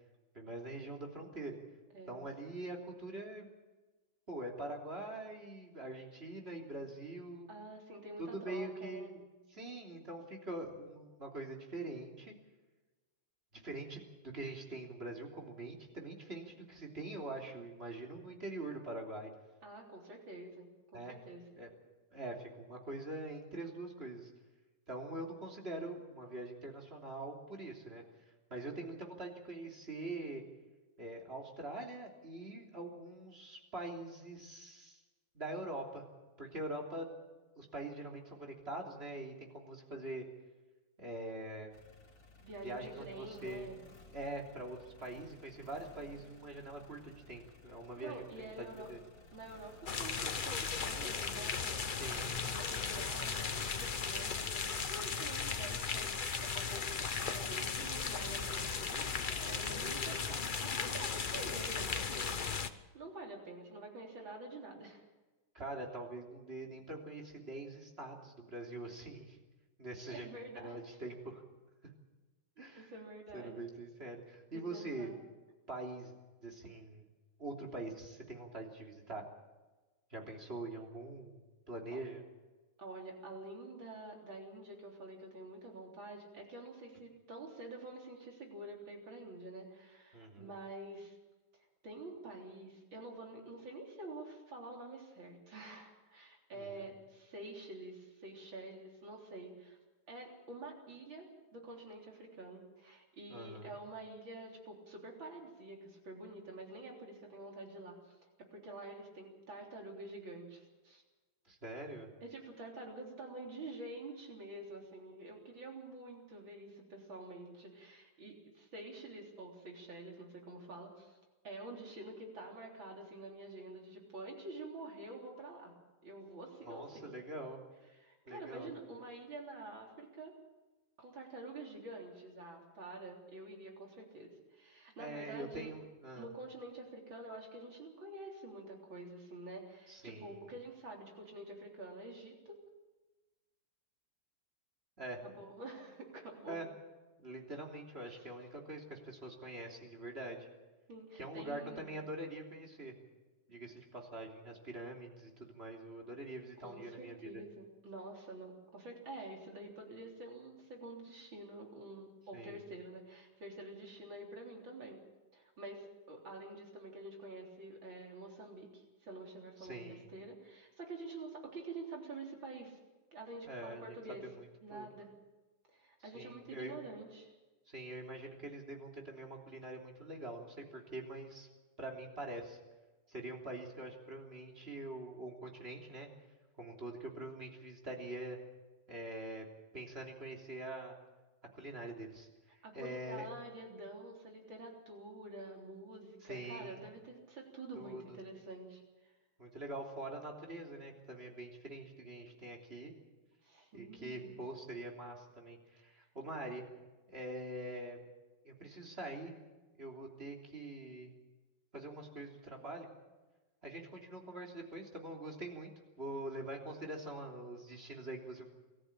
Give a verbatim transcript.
Foi mais na região da fronteira. Então É. ali a cultura é, pô, é Paraguai, Argentina e Brasil, Ah, sim, tem muita tudo meio troca, né? que. Sim, então fica um- uma coisa diferente, diferente do que a gente tem no Brasil comumente, também diferente do que se tem, eu acho, imagino, no interior do Paraguai, Ah, com certeza, com né? certeza. É, é, fica uma coisa entre as duas coisas. Então eu não considero uma viagem internacional por isso, né? Mas eu tenho muita vontade de conhecer é, a Austrália e alguns países da Europa, porque a Europa, os países geralmente são conectados, né? E tem como você fazer Viagem de viagens onde trem, né? você é para outros países e conhecer vários países em uma janela curta de tempo. É uma viagem Não, que eu e tenho a vontade de Euro... fazer. na Europa tem bastante coisa, né? Sim. A cultural, não vale a pena, você não vai conhecer nada de nada. Cara, talvez não dê nem para conhecer dez estados do Brasil assim, nessa É janela de verdade, tempo, isso é sendo verdade. bem sincero. E Isso é você, fato. país, assim, outro país que você tem vontade de visitar? Já pensou em algum? Ó, Planeja? olha, além da, da Índia, que eu falei que eu tenho muita vontade, é que eu não sei se tão cedo eu vou me sentir segura pra ir pra Índia, né? Uhum. Mas tem um país, eu não vou, nem- não sei nem se eu vou falar o nome certo. Uhum. É Seychelles, Seychelles, não sei. É uma ilha do continente africano. E é Aham. uma ilha, tipo, super paradisíaca, super bonita, mas nem é por isso que eu tenho vontade de ir lá. É porque lá eles têm tartarugas gigantes. Sério? É tipo tartarugas do tamanho de gente mesmo, assim. Eu queria muito ver isso pessoalmente. E Seychelles, ou Seychelles, não sei como fala, é um destino que tá marcado assim na minha agenda de tipo, antes de morrer eu vou pra lá. Eu vou sim ou Nossa, sim. legal, Cara, legal. imagina uma ilha na África com tartarugas gigantes. Ah, para, eu iria com certeza. Na É, eu verdade, n- tenho. no Ah, continente africano, eu acho que a gente não conhece muita coisa assim, né? Tipo, o sim. que a gente sabe de continente africano é Egito. É, Acabou. é. Acabou. Literalmente, eu acho que é a única coisa que as pessoas conhecem de verdade. Sim. Que é um lugar que eu também Tem, adoraria conhecer. Diga-se de passagem, as pirâmides e tudo mais, eu adoraria visitar um com dia na minha vida. certeza. Nossa, não, com certeza. É, esse daí poderia ser um segundo destino, um ou Sim. terceiro, né? Terceiro destino aí pra mim também. Mas o- além disso também que a gente conhece é, Moçambique, se eu não estiver falando Sim. besteira. Só que a gente não sabe. O que que a gente sabe sobre esse país? Além de que É, fala a gente sabe português? muito pouco. Nada. A gente é Sim, muito eu, ignorante. sim, eu imagino que eles devam ter também uma culinária muito legal. Não sei por quê, mas pra mim parece. Seria um país que eu acho que provavelmente, eu, ou um continente, né, como um todo, que eu provavelmente visitaria, é, pensando em conhecer a, a culinária deles. A É, culinária, dança, literatura, música, cara, sim, deve ter, ser tudo muito tudo. interessante. Muito legal, fora a natureza, né, que também é bem diferente do que a gente tem aqui e que, Sim. pô, seria massa também. Ô Mari, é, eu preciso sair, eu vou ter que fazer umas coisas do trabalho. A gente continua a conversa depois, tá bom? Eu gostei muito. Vou levar em consideração ah, os destinos aí que você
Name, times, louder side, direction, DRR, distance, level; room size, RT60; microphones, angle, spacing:
voice 1, 0.3-1.6 2.1-3.5 4.3-7.5 8.2-9.2 9.5-12.3 13.5-19.3 20.9-21.2 21.6-21.7 22.1-24.3 24.9-28.0 28.5-30.4 31.0-35.0 35.3-36.0 36.4-37.1 37.6-40.2 41.0-41.7 42.6-43.7 44.1-49.0 51.9-52.4 65.5-69.4 69.8-70.3 70.5-71.4 72.6-72.9 73.3-75.1 75.7-76.1 76.4-77.0 77.4-79.2 80.1-81.4 81.7-82.2 90.1-90.5 96.5-96.9 103.3-103.7 111.5-112.1 126.6-127.6 128.3-128.7 135.0-136.3 139.9-140.3 145.0-145.2 146.5-146.7 147.2-150.5 151.2-153.0 153.5-157.3 162.3-162.6 169.6-170.1 173.4-174.9 176.0-176.8 177.7-181.5 181.8-182.6 183.1-186.1 186.6-188.4 188.9-189.5 189.7-190.9 191.5-192.3 192.7-193.3 196.2-196.8 197.8-198.2 199.4-202.9 203.7-206.6 207.1-208.1 208.5-209.4 209.8-211.1 211.7-212.9 213.6-215.7 216.0-218.5, right 2 dB, 25° right, 0 dB, 3.5 m, -44 dB
voice 2, 7.5-9.1 19.6-21.4 42.4-43.8 48.0-48.9 49.3-52.0 52.5-65.0 70.1-71.0 72.6-73.6 74.5-75.2 81.9-82.0 82.8-91.2 91.8-99.8 100.1-101.3 101.5-108.2 108.5-111.0 112.2-121.2 121.4-125.7 126.0-127.1 127.9-130.3 131.0-135.7 136.2-142.6 145.2-146.6 148.1-148.2 150.9-151.9 156.6-165.0 165.3-172.8 173.1-174.2 174.6-175.1 175.7-177.3 192.6-199.1 203.4-204.4, right 2 dB, 60° right, 0 dB, 4.4 m, -48 dB
sound 1, 41.7-56.8, left 3 dB, 55° left, 4.3 m, -59 dB
sound 2, 49.9-62.7, left 5 dB, 75° left, 0.4 m, -37 dB
23.5 x 14.0 x 8.8 m, 1.2 s
omnidirectional pair, 2.4 m